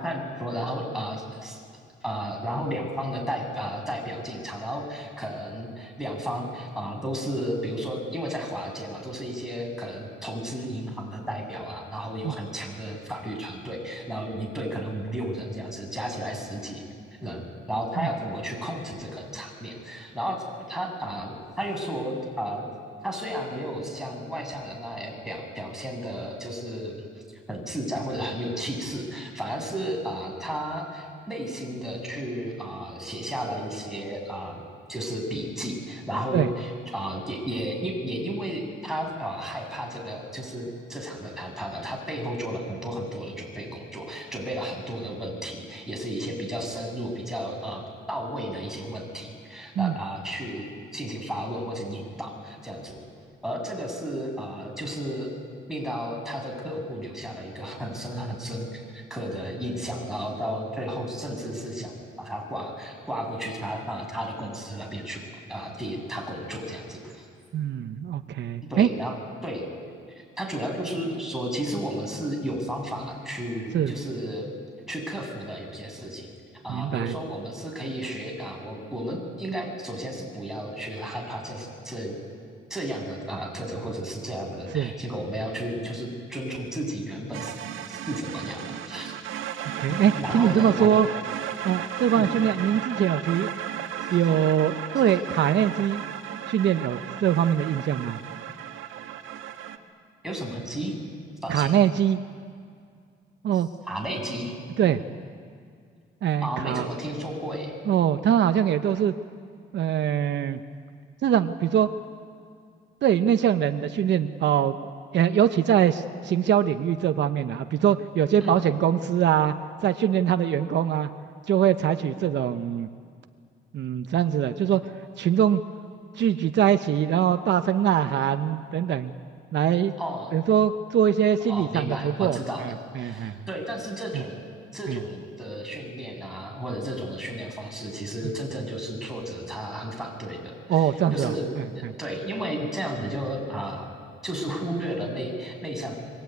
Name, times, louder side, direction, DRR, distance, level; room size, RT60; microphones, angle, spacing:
voice 1, 0.0-1.6 2.0-16.8 17.2-22.6 23.0-27.0 27.5-34.6 34.9-53.0 53.4-55.3 55.7-65.2 65.5-67.3 68.7-69.1 69.4-69.7 70.1-74.5 74.9-76.3 76.6-82.2 82.7-87.5 87.9-89.1 89.9-91.0 92.1-92.3 94.0-94.2 100.2-100.9 101.4-101.8 103.9-104.5 106.4-107.7 118.4-118.6 130.0-130.3 131.5-134.4 134.7-141.5 141.7-143.9 144.2-146.0, equal, ahead, 0 dB, 7.9 m, -33 dB
voice 2, 67.5-68.9 73.7-73.9 76.7-77.1 84.7-84.9 89.8-91.1 91.6-93.6 94.1-96.0 96.5-98.2 101.5-102.2 103.4-103.7 104.8-105.0 106.2-106.8 107.9-109.1 109.7-110.6 111.2-111.9 113.0-114.8 115.1-119.5 119.8-121.1 121.5-122.9 123.7-125.6 126.1-129.1 129.5-129.9 130.3-133.4 134.1-134.2 134.9-135.0 140.7-141.9, right 9 dB, 65° right, 9 dB, 0.9 m, -23 dB
sound 1, 87.3-99.8, right 10 dB, 80° right, 1.7 m, -35 dB
26.5 x 23.0 x 9.5 m, 2.2 s
cardioid pair, 90°, 20 cm